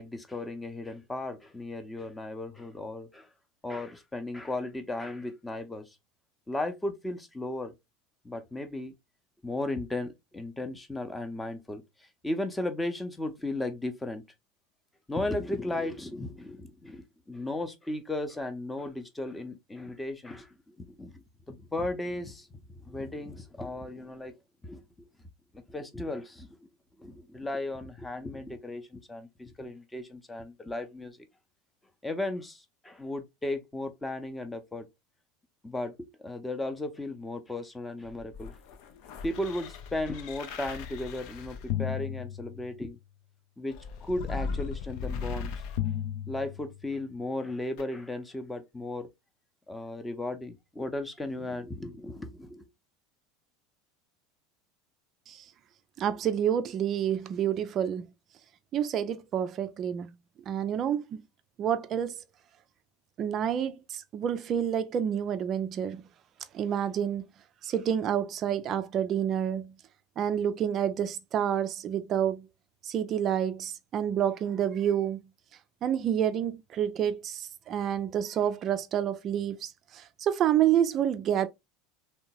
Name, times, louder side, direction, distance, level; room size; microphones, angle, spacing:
voice 1, 0.0-3.3 3.6-6.0 6.5-7.7 8.2-8.9 9.4-14.2 15.1-21.2 21.5-24.4 24.6-25.1 25.5-26.7 27.0-31.2 32.0-34.9 35.6-38.6 39.2-43.0 43.6-45.5 46.3-49.1 49.7-52.7, left 2 dB, 10° left, 0.7 m, -35 dB
sound 1, 38.1-43.0 43.7-47.0 47.8-47.9, left 7 dB, 50° left, 0.5 m, -36 dB
voice 2, 56.0-58.1 58.7-60.1 60.5-61.2 61.6-62.2 63.2-66.0 66.5-67.3 67.6-69.7 70.2-72.5 72.8-75.2 75.8-81.5, right 9 dB, 35° right, 0.3 m, -28 dB
3.6 x 2.2 x 2.8 m
figure-of-eight pair, 75°, 0 cm